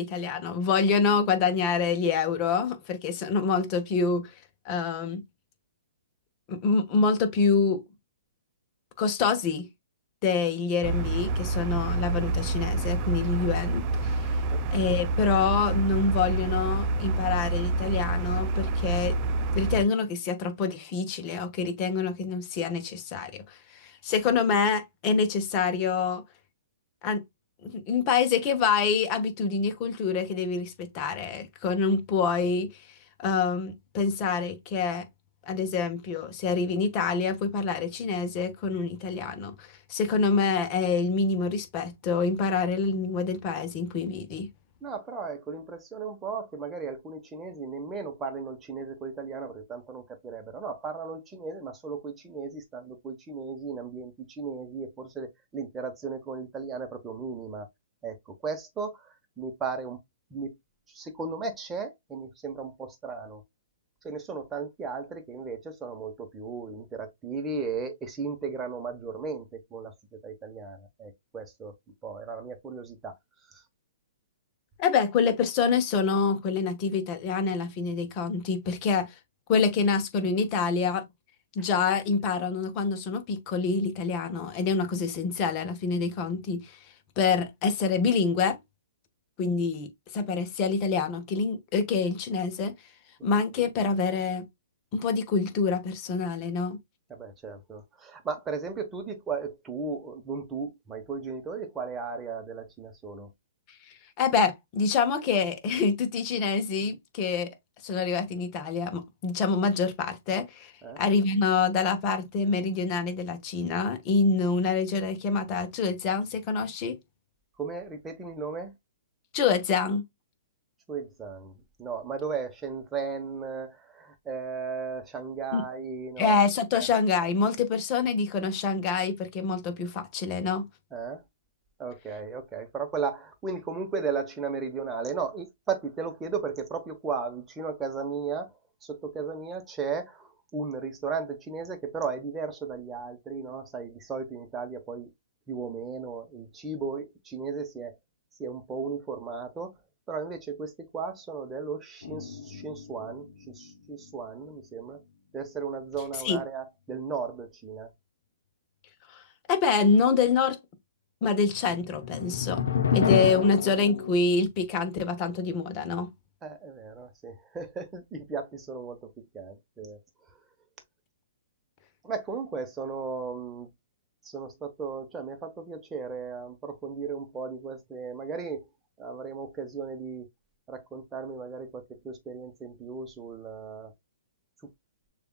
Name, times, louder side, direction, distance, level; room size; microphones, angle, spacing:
voice 1, 0.0-4.3 4.6-5.2 6.5-7.8 9.0-9.7 10.2-14.1 14.7-19.2 19.5-26.2 27.0-27.2 27.6-32.7 33.2-35.1 35.5-44.5 74.8-79.1 79.5-81.0 81.5-86.6 87.2-88.6 89.4-92.7 93.2-94.5 94.9-96.8 104.2-107.5 107.8-117.0 119.3-120.0 125.5-125.6 126.2-130.7 156.2-156.4 159.1-159.2 159.5-160.6 161.2-162.6 162.9-166.1, left 5 dB, 35° left, 0.9 m, -26 dB
sound 1, 10.8-19.8, right 2 dB, 35° right, 0.4 m, -27 dB
voice 2, 44.8-57.7 58.0-60.0 60.3-60.6 60.9-63.4 64.0-71.7 72.0-73.1 73.5-73.6 93.2-93.3 97.1-103.3 110.8-111.0 117.6-118.7 120.9-121.5 121.8-126.4 130.9-131.2 131.8-138.5 138.8-145.1 145.5-147.9 148.4-149.7 150.1-155.0 155.3-157.9 166.4-170.0 172.0-173.7 174.2-178.7 179.0-180.3 180.7-183.9, right 5 dB, 15° right, 0.9 m, -35 dB
sound 2, 152.0-153.7 154.1-154.2 161.5-164.1, left 7 dB, 75° left, 0.8 m, -29 dB
6.7 x 2.4 x 2.2 m
hypercardioid pair, 135°, 0 cm